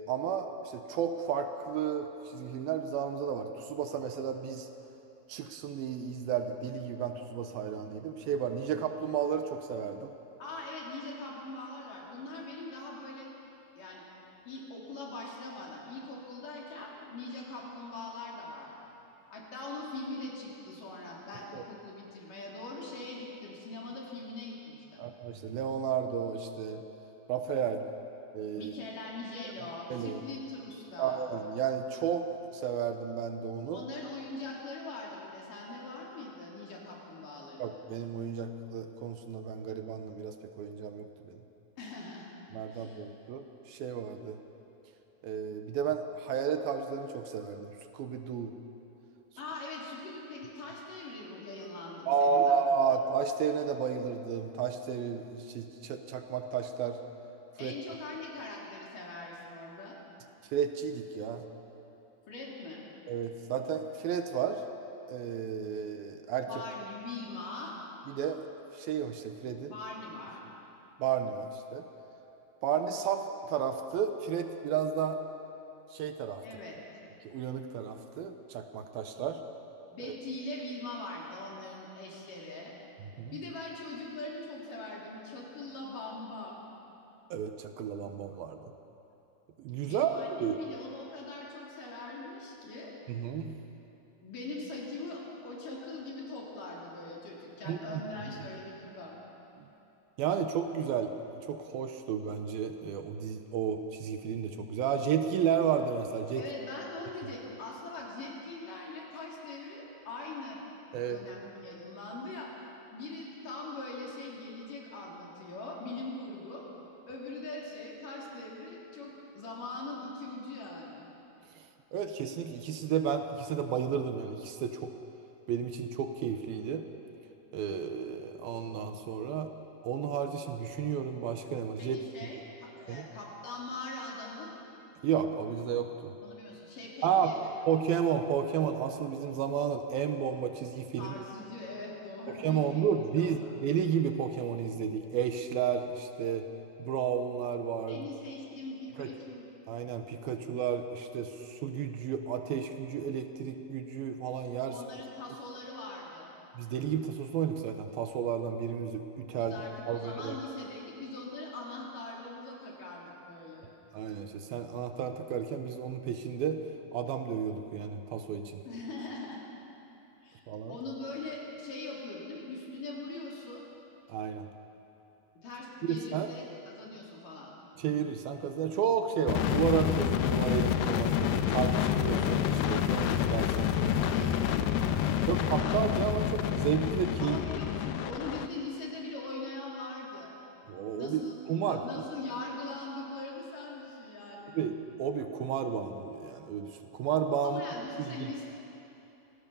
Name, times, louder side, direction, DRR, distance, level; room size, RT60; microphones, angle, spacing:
voice 1, 0.0-4.7 5.3-10.1 21.5-21.6 25.0-26.8 27.3-27.9 28.3-28.7 29.9-30.2 31.0-32.3 32.5-33.8 37.6-41.4 42.5-44.4 45.2-48.6 52.1-57.0 57.6-57.7 60.5-61.5 63.1-64.6 65.1-66.5 68.1-68.4 68.7-69.7 71.0-71.9 72.6-75.2 75.9-76.4 77.2-79.4 83.2-83.4 87.3-88.6 89.6-90.6 93.1-93.6 97.7-98.0 99.6-99.7 100.2-101.1 101.5-106.4 110.9-111.2 121.6-121.7 121.9-124.9 125.5-126.8 127.5-129.5 129.8-132.0 132.9-133.1 135.0-136.1 137.0-137.3 137.7-141.1 142.4-146.4 146.8-148.0 149.0-149.1 149.7-154.8 156.6-159.6 159.9-160.4 163.9-166.6 166.9-168.6 170.5-170.7 174.1-174.5 175.8-176.3 177.8-184.3 184.6-184.8 185.3-187.4 190.7-191.2 191.5-191.8 194.5-197.6 198.0-198.3, right 8 dB, 75° right, 7 dB, 2.7 m, -32 dB
voice 2, 10.4-13.3 13.8-14.0 14.5-18.8 19.3-25.0 28.6-31.3 33.7-37.7 41.8-42.3 42.7-43.1 49.4-52.6 57.6-60.0 62.3-62.9 66.5-67.8 69.7-70.4 76.4-76.8 79.9-82.7 83.3-86.6 89.8-92.9 94.2-99.2 106.4-110.6 111.1-112.6 112.9-116.7 117.1-121.1 131.8-134.5 136.2-137.4 141.0-142.8 143.2-143.5 147.9-149.5 154.7-156.4 159.4-163.7 168.6-169.4 170.2-170.4 170.7-173.7 175.4-177.6 183.5-184.9 187.2-190.4 191.0-191.4 191.6-194.6 197.4-198.5, left 2 dB, 55° left, -3 dB, 4.8 m, -42 dB
sound 1, 179.3-188.5, left 10 dB, 75° left, 2.4 m, -28 dB
26.0 x 18.0 x 7.1 m, 3.0 s
omnidirectional pair, 4.5 m